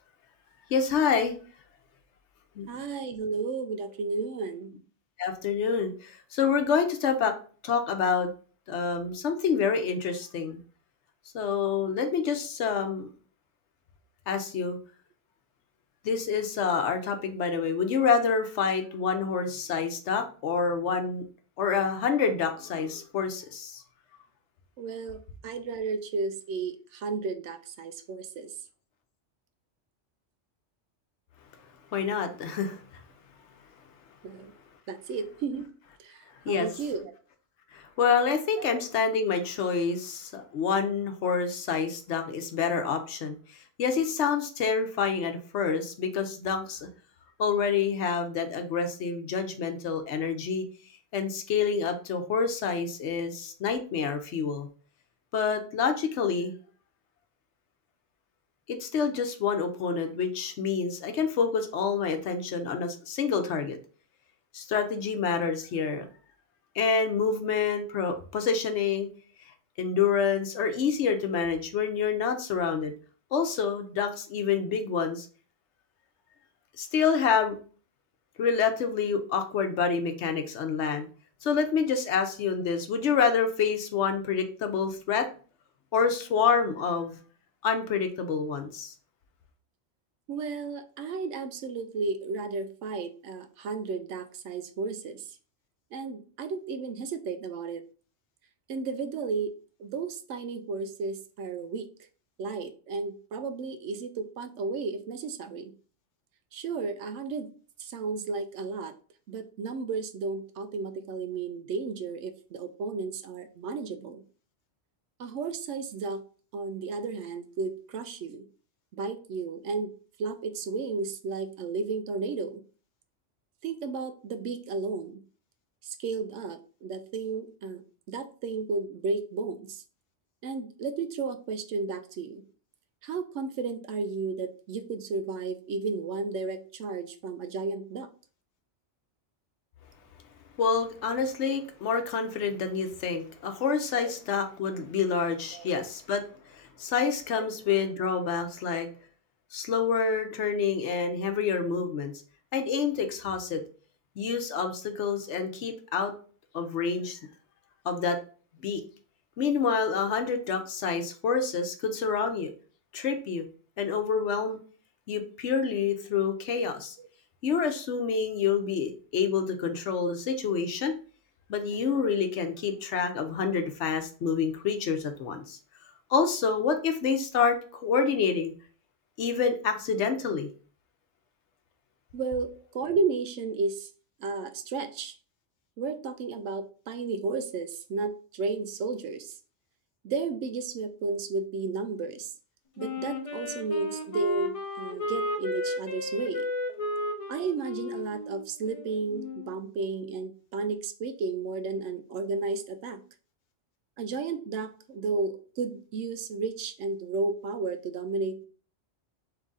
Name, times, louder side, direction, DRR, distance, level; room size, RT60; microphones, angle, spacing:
voice 1, 0.7-1.3 2.6-2.7 5.2-7.3 7.6-8.3 8.7-10.6 11.3-13.1 14.3-14.8 16.0-21.2 21.6-23.8 31.9-32.8 36.4-36.7 37.7-43.4 43.8-46.9 47.4-50.6 51.1-54.7 55.3-56.5 58.7-63.8 64.5-66.1 66.8-69.1 69.8-72.9 73.3-75.3 76.8-77.6 78.4-81.1 81.4-85.3 85.9-87.2 87.6-88.9 140.6-146.2 146.5-148.9 149.5-152.1 152.5-153.6 154.2-156.1 156.5-157.2 157.8-158.2 158.6-158.8 159.4-162.5 162.9-163.5 163.8-164.6 165.1-166.9 167.4-170.9 171.5-175.6 176.1-178.5 179.2-180.5, left 6 dB, 75° left, 6 dB, 1.0 m, -27 dB
voice 2, 2.7-4.7 24.8-28.5 34.2-34.5 34.9-35.7 36.0-36.2 36.5-37.1 38.6-38.8 90.3-95.2 95.9-97.8 98.7-99.5 99.8-101.9 102.4-105.7 106.5-107.5 107.8-108.9 109.3-114.2 115.2-116.2 116.5-118.5 118.9-119.9 120.2-122.6 123.6-125.2 125.8-129.8 130.4-132.4 133.0-138.1 145.5-145.7 147.3-147.4 182.1-183.9 184.2-185.2 185.8-189.3 190.0-192.3 192.8-196.5 197.3-203.0 204.0-208.4, right 4 dB, 85° right, 10 dB, 0.9 m, -33 dB
Wind instrument woodwind instrument, 192.8-199.5, left 1 dB, 35° left, 0.6 m, -34 dB
3.6 x 3.2 x 3.8 m, 0.40 s
omnidirectional pair, 1.2 m